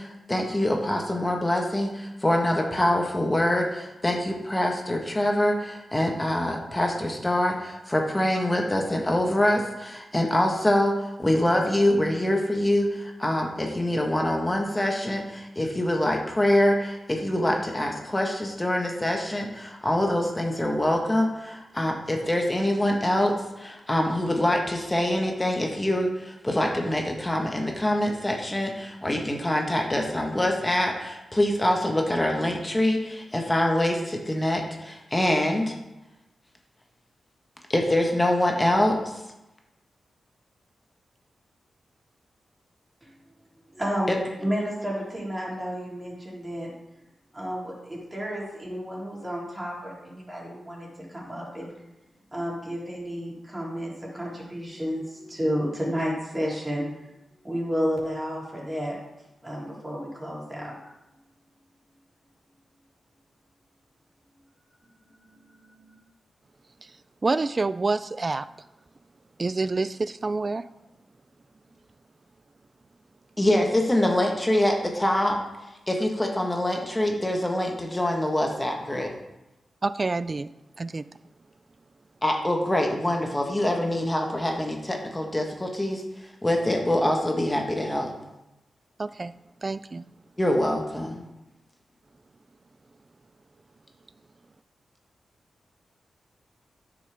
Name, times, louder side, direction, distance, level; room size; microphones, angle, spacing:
voice 1, 0.0-35.7 37.7-39.0 44.1-44.2 73.4-75.4 75.9-79.1 82.2-86.0 86.4-88.1 90.4-91.2, left 1 dB, 15° left, 1.2 m, -25 dB
voice 2, 43.0-43.3 43.7-46.7 47.3-51.7 52.3-57.1 57.4-59.0 59.4-60.8 65.2-66.0, equal, 15° right, 3.2 m, -31 dB
voice 3, 67.2-68.5 69.4-70.6 79.8-80.5 80.8-81.0 89.0-89.3 89.6-90.0, right 3 dB, 35° right, 0.3 m, -27 dB
9.5 x 6.4 x 3.4 m
cardioid pair, 75°, 0 cm